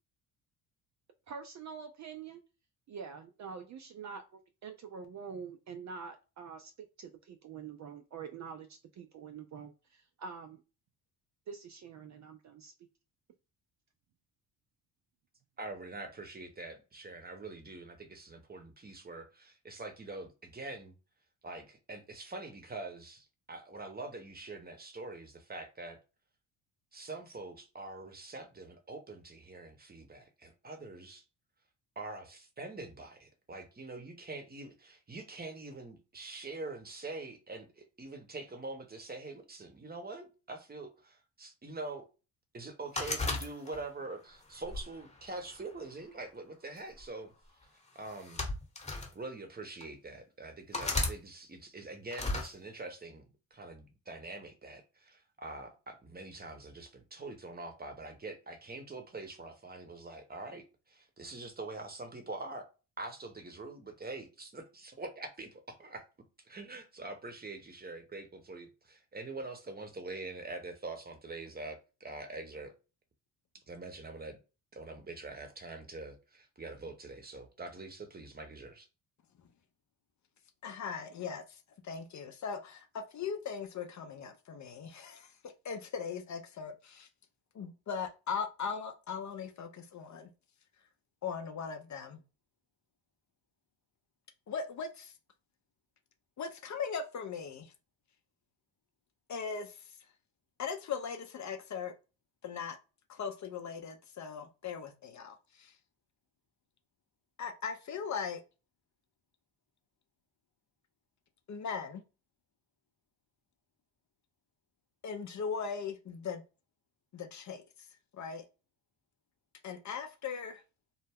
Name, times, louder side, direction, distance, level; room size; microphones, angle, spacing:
voice 1, 1.3-2.4 2.9-6.7 7.0-10.6 11.5-12.7, right 6 dB, 40° right, 0.4 m, -46 dB
voice 2, 15.6-20.9 21.4-26.0 26.9-31.2 32.0-42.1 42.5-47.3 47.9-48.4 49.1-62.7 63.0-66.1 66.4-72.7 73.7-74.4 74.7-78.9, right 2 dB, 20° right, 0.8 m, -44 dB
sound 1, 43.0-44.0 44.6-45.8 46.8-47.0 48.0-49.1 49.8-49.9 50.7-51.2 52.1-52.5, left 2 dB, 15° left, 1.0 m, -34 dB
voice 3, 80.6-81.6 81.8-85.3 85.6-87.1 87.5-90.3 91.2-92.2 94.5-95.1 96.4-97.7 99.3-99.8 100.6-101.9 102.4-102.8 103.1-105.7 107.4-108.4 111.5-112.0 115.0-116.4 117.1-117.6 118.1-118.4 119.6-120.6, left 6 dB, 40° left, 0.6 m, -39 dB
2.2 x 2.0 x 3.4 m
hypercardioid pair, 60°, 47 cm